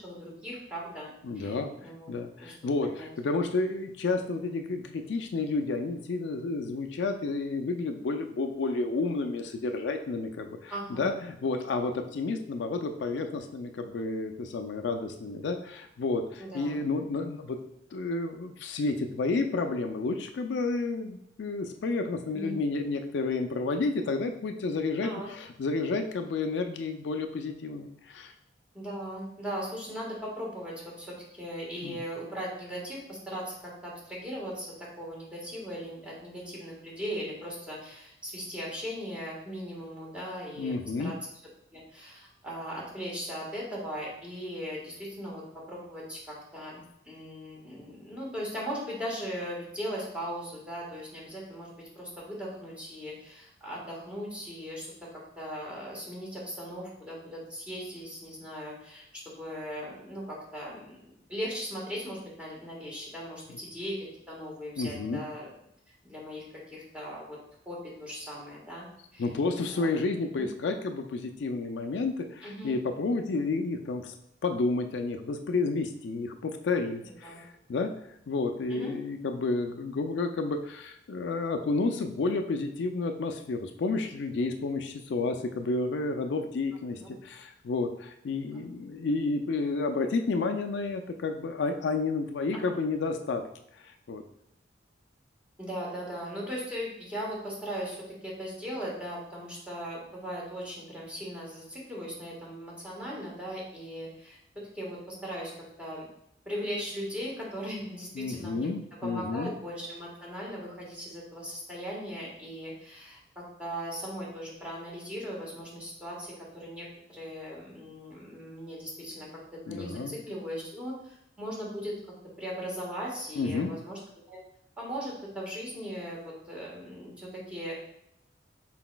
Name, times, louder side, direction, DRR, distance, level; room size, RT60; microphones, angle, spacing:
voice 1, 0.0-1.1 1.3-2.1 2.4-2.5 2.9-3.1 10.7-11.1 16.4-16.8 22.3-22.6 25.0-25.3 28.7-41.1 41.7-54.9 55.4-65.5 66.0-67.4 67.6-68.9 69.1-69.3 69.6-69.9 70.4-70.5 72.4-72.8 77.0-77.4 78.7-78.9 87.0-87.1 92.5-92.6 95.6-98.0 98.2-105.5 105.8-106.1 106.4-108.7 109.0-122.0 122.4-124.0 124.3-124.4 124.8-127.8, equal, 5° right, -5 dB, 1.3 m, -38 dB
voice 2, 1.2-1.7 2.1-17.6 17.9-28.3 31.8-32.0 40.6-41.1 64.8-65.2 69.2-74.1 74.4-93.5 93.8-94.2 108.1-109.5 119.7-120.2 123.4-123.7, left 3 dB, 70° left, 6 dB, 0.4 m, -31 dB
5.8 x 4.1 x 2.2 m, 0.75 s
head